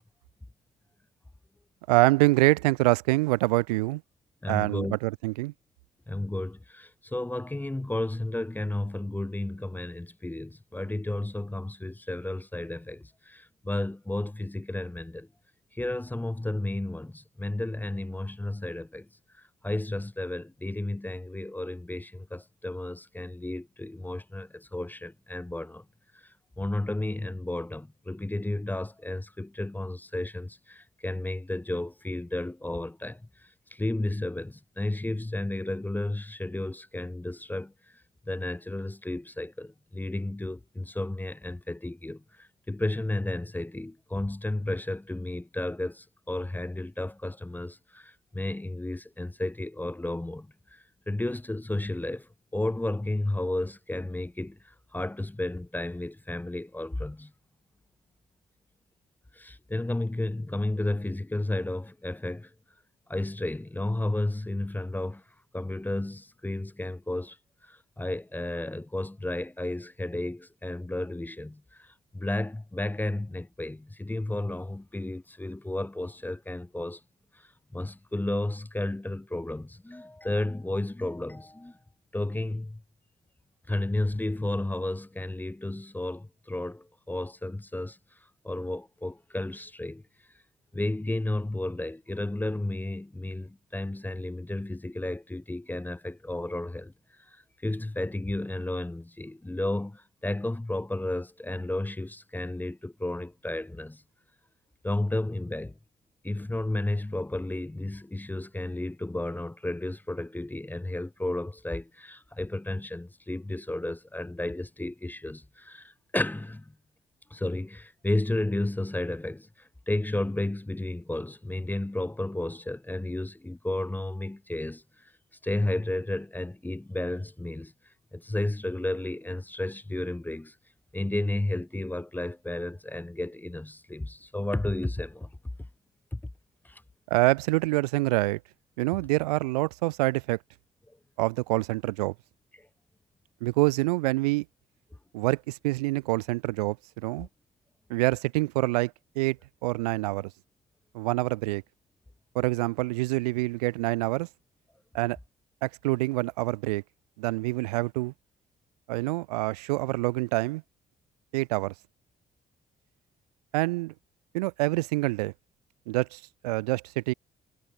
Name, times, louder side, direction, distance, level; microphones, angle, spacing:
voice 1, 1.9-4.0 4.5-5.5 137.1-138.4 138.8-140.4 141.2-142.1 143.4-144.4 145.1-147.3 147.9-149.4 149.6-150.3 150.9-151.6 152.3-154.3 154.9-155.2 155.6-156.8 157.2-158.1 158.9-160.6 161.3-161.7 163.5-163.9 164.3-165.3 165.9-167.1, right 21 dB, 85° right, 0.5 m, -26 dB
voice 2, 4.4-5.0 6.1-15.3 15.7-19.1 19.6-25.8 26.1-37.7 38.3-57.3 59.3-62.5 63.1-65.2 65.5-67.4 67.6-77.0 77.7-81.8 82.1-82.8 83.7-88.0 88.4-90.0 90.7-96.9 97.3-97.4 97.6-104.0 104.8-105.7 106.2-116.7 117.3-125.1 125.4-127.7 128.1-130.5 130.9-135.3 136.1-136.2 136.6-136.8 142.6-142.7, left 1 dB, 10° left, 0.7 m, -32 dB
hypercardioid pair, 45°, 20 cm